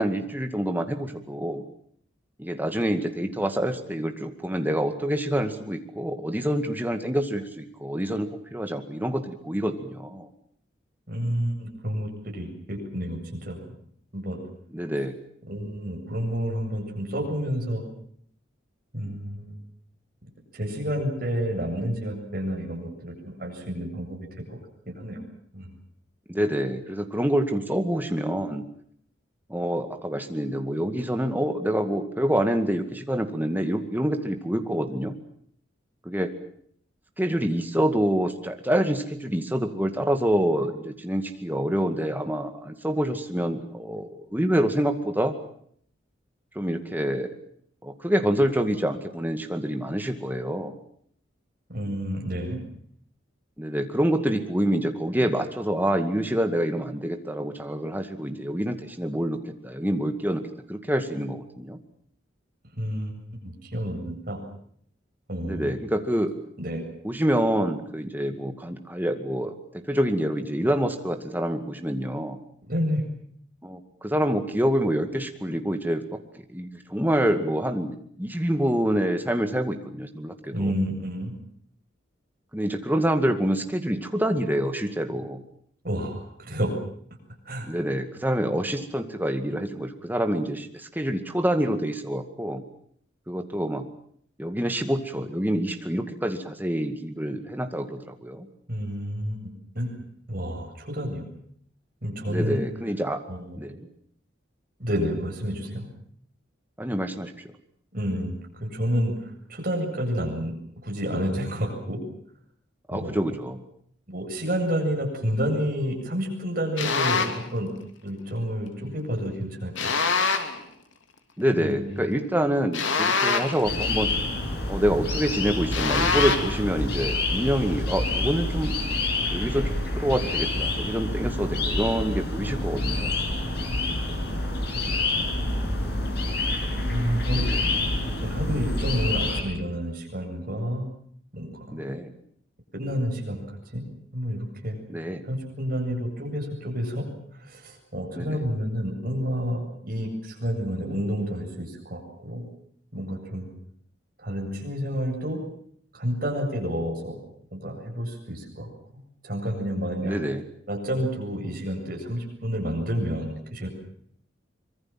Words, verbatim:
한 일 주일 정도만 해 보셔도 이게 나중에 이제 데이터가 쌓였을 때 이걸 쭉 보면 내가 어떻게 시간을 쓰고 있고 어디서는 좀 시간을 땡겨 쓸 수 있고 어디서는 꼭 필요하지 않고 이런 것들이 보이거든요. 음 그런 것들이 있겠네요 진짜. 한번 네네. 음 그런 걸 한번 좀 써 보면서 음 제 시간대 남는 시간대나 이런 것들을 좀 알 수 있는 방법이 될 것 같긴 하네요. 음. 네네. 그래서 그런 걸 좀 써 보시면 어 아까 말씀드린 대로 뭐 여기서는 '어 내가 뭐 별거 안 했는데 이렇게 시간을 보냈네.' 이런 이런 것들이 보일 거거든요. 그게 스케줄이 있어도 짜 짜여진 스케줄이 있어도 그걸 따라서 이제 진행시키기가 어려운데 아마 안 써 보셨으면 어 의외로 생각보다 좀 이렇게 어 크게 건설적이지 않게 보내는 시간들이 많으실 거예요. 음 네. 네네. 그런 것들이 보이면 이제 거기에 맞춰서 '아 이 시간에 내가 이러면 안 되겠다.'라고 자각을 하시고 이제 '여기는 대신에 뭘 넣겠다. 여긴 뭘 끼워 넣겠다.' 그렇게 할 수 있는 거거든요. 음 끼워 넣는다. 네네. 어 그러니까 그 네. 보시면 그 이제 뭐 간 간략 뭐 대표적인 예로 이제 일론 머스크 같은 사람을 보시면요. 네네. 어 그 사람 뭐 기업을 뭐 열 개씩 굴리고 이제 막 이 정말 뭐 한 이십 인분의 삶을 살고 있거든요 놀랍게도. 음음. 근데 이제 그런 사람들을 보면 스케줄이 초 단위래요 실제로. 와 그래요? 네네. 그 사람의 어시스턴트가 얘기를 해준 거죠. 그 사람은 인제 시 스케줄이 초 단위로 돼 있어 갖고 그것도 막 여기는 십오 초 여기는 이십 초 이렇게까지 자세히 기입을 해 놨다고 그러더라고요. 음. 와 초단위요. 음 네네. 저는 근데 이제 아 어 네. 네네. 말씀해 주세요. 아니요 말씀하십시오. 음 그럼 저는 초단위까지는 안 굳이 안 해도 될 것 같고 아 그죠, 어 그죠. 뭐 시간 단위나 분 단위 삼십 분 단위로 한번 일정을 쪼개 봐도 괜찮을 것 같아요. 네네. 그러니까 음. 일단은 그렇게 하셔 갖고 한번 어 내가 어떻게 지내고 있었나 이거를 보시면 이제 분명히 '아 이거는 좀 여기서 좀 끌어와도 되겠다. 여기서는 땡겨 써도 되겠다.' 이런 게 보이실 거거든요. 음 그렇네요. 이제 하루 일정을 아침에 일어나는 시간과 뭔가 네. 끝나는 시간까지 한번 이렇게 네. 삼십 분 단위로 쪼개서, 쪼개서 어 네네. 찾아보면은 뭔가 이 중간중간에 운동도 할 수 있을 것 같고 뭔가 좀 다른 취미 생활도 간단하게 넣어서 뭔가 해볼 수도 있을 것 같고 잠깐 그냥 만약 네네. 낮잠도 이 시간대에 삼십 분을 만들면 그 시간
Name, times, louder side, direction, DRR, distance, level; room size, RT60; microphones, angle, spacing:
voice 1, 0.0-1.6 2.4-10.3 14.7-15.1 26.3-28.6 29.5-35.1 36.0-36.3 37.2-45.3 46.6-47.3 47.8-50.7 53.6-61.8 65.4-66.3 67.0-72.4 73.6-76.0 76.5-80.7 82.5-85.4 87.7-92.6 93.3-93.8 94.4-98.5 102.3-103.2 103.6-103.9 106.8-107.3 112.9-113.6 121.4-124.1 124.7-128.8 129.3-133.1 137.3-137.6 141.7-142.2 144.9-145.3 148.1-148.4 160.0-160.5, equal, 10° right, 6 dB, 2.2 m, -27 dB
voice 2, 11.1-13.7 14.1-14.4 15.5-17.8 18.9-19.5 20.5-24.2 24.5-24.6 24.9-25.2 25.5-25.7 51.7-52.6 62.8-64.4 65.3-65.7 66.6-66.8 72.7-73.0 80.5-81.3 85.8-86.7 87.5-87.7 98.7-101.3 102.0-102.6 103.3-103.8 104.8-105.9 107.9-110.6 110.8-112.0 112.9-113.1 114.1-117.7 118.0-119.9 121.6-121.9 135.4-135.9 136.7-137.5 138.2-140.9 141.3-141.8 142.7-144.8 145.2-152.5 152.9-153.5 154.2-155.5 155.9-157.2 157.5-160.2 160.7-163.7, equal, 50° right, 2 dB, 7.8 m, -30 dB
sound 1, 116.8-117.5 119.8-120.6 122.7-123.7 125.7-126.6, left 4 dB, 85° left, 2.9 m, -24 dB
sound 2, 123.6-139.4, left 2 dB, 60° left, 7.0 m, -27 dB
25.0 x 22.5 x 7.6 m, 0.64 s
head